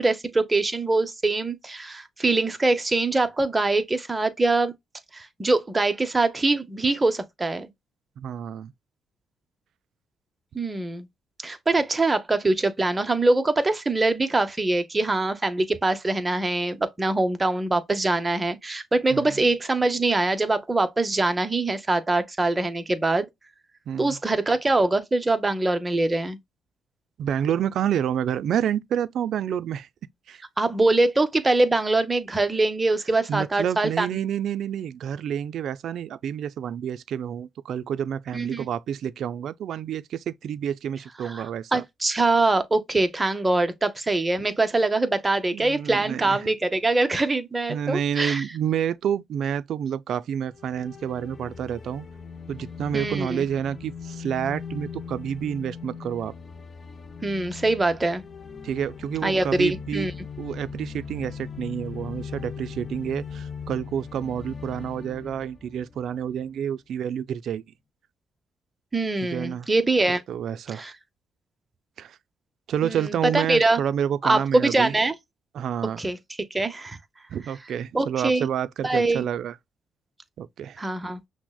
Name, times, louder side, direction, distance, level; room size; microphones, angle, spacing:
voice 1, 0.0-4.7 5.1-7.7 10.5-11.1 11.4-23.3 24.0-26.4 30.6-34.2 38.3-38.7 41.2-41.4 41.7-48.4 52.9-53.4 57.2-58.2 59.2-60.1 68.9-70.2 70.7-70.9 72.8-73.8 74.2-74.4 74.7-75.1 76.0-76.2 76.5-77.0 77.9-78.5 78.8-79.2 80.8-81.2, right 2 dB, 20° right, 0.7 m, -23 dB
voice 2, 8.2-8.7 19.1-19.5 23.9-24.2 27.2-29.9 30.3-30.4 33.3-41.8 45.5-46.5 47.7-52.1 52.5-56.3 58.6-60.1 60.4-67.6 69.2-69.7 70.3-70.9 72.0-72.2 72.7-74.9 75.5-76.0 77.3-79.6 80.4-80.8, right 9 dB, 70° right, 0.4 m, -29 dB
sound 1, 50.5-66.6, left 6 dB, 35° left, 0.5 m, -39 dB
5.9 x 2.1 x 2.3 m
cardioid pair, 90°, 0 cm